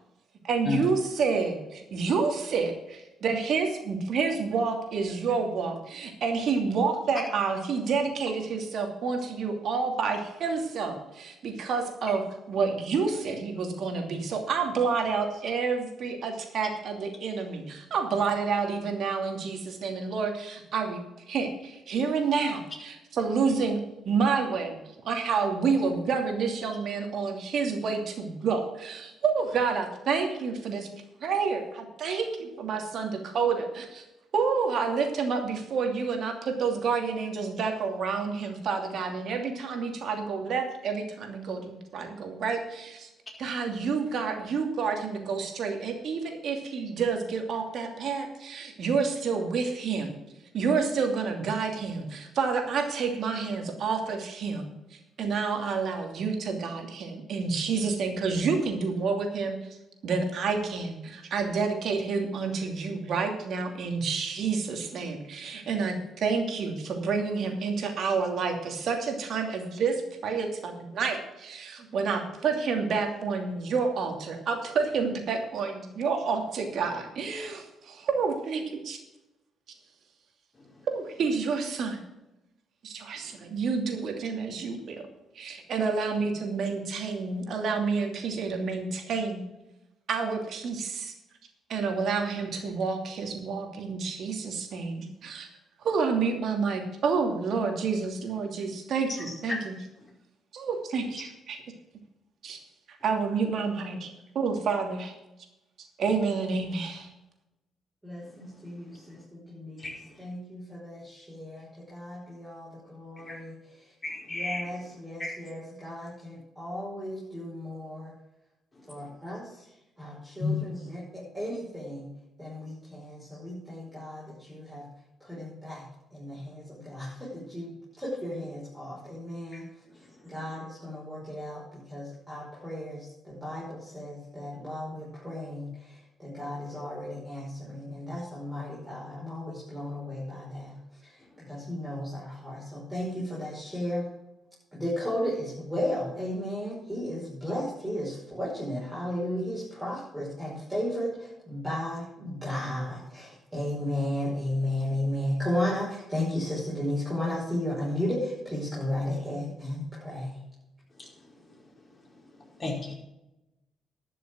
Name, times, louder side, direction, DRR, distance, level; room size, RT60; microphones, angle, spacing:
voice 1, 0.4-12.2 12.5-21.0 21.3-23.8 24.0-24.8 25.0-30.9 31.2-34.0 34.3-43.1 43.4-50.1 50.5-59.6 60.0-79.0 80.8-82.0 82.8-85.0 85.3-89.4 90.1-91.1 91.7-95.5 95.8-99.7 100.5-101.6 102.4-102.6 103.0-105.1 106.0-107.1, right 5 dB, 65° right, 3 dB, 2.7 m, -29 dB
voice 2, 99.1-99.6 108.3-108.7 109.8-110.3 113.3-113.4 114.0-114.6 115.2-115.3 118.7-118.8 120.4-120.6 129.5-129.6 130.3-130.4 161.0-161.1 161.4-161.9 162.5-162.9, left 3 dB, 25° left, -2 dB, 4.8 m, -34 dB
voice 3, 108.0-113.5 114.3-118.1 118.9-119.6 120.0-122.1 122.4-124.8 125.2-125.8 126.1-129.7 130.2-141.1 141.5-144.1 144.7-160.4, left 1 dB, 5° right, -7 dB, 5.5 m, -34 dB
12.0 x 6.8 x 7.6 m, 0.94 s
cardioid pair, 90°, 0 cm